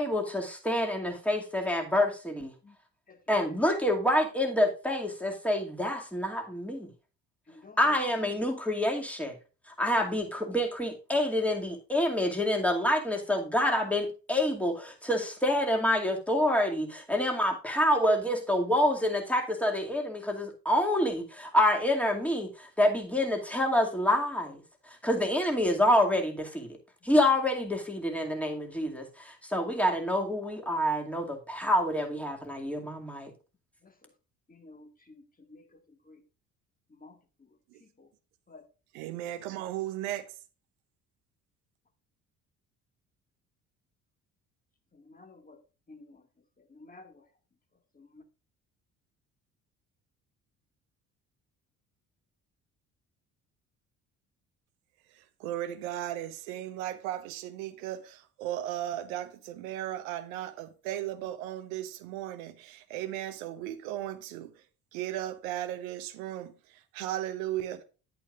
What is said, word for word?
able to stand in the face of adversity and look it right in the face and say, that's not me. I am a new creation. I have been, been created in the image and in the likeness of God. I've been able to stand in my authority and in my power against the woes and the tactics of the enemy, because it's only our inner me that begin to tell us lies, because the enemy is already defeated. He already defeated in the name of Jesus. So we got to know who we are and know the power that we have. And I yield my mic. You know, to, to make us a great multitude of people. But amen. Come on, who's next? No matter what anyone has said, no matter what happened to us, no matter glory to God. It seemed like Prophet Shanika or uh, Doctor Tamara are not available on this morning. Amen. So we're going to get up out of this room. Hallelujah.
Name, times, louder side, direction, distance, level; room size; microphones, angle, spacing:
voice 1, 0.0-2.5 3.3-6.9 7.8-9.3 9.8-24.6 25.0-26.7 27.0-33.3, left 1 dB, 5° left, 2.3 m, -27 dB
voice 2, 7.5-7.8 34.5-35.2 35.5-35.6 36.1-36.2 37.0-37.1 38.0-38.1 38.5-38.6 45.1-45.6 45.9-46.2 46.7-47.1 48.0-48.2, left 3 dB, 20° left, 1.9 m, -52 dB
voice 3, 38.9-40.3 55.1-64.5 64.9-67.8, right 13 dB, 75° right, 0.8 m, -36 dB
10.5 x 8.6 x 2.5 m
hypercardioid pair, 50°, 42 cm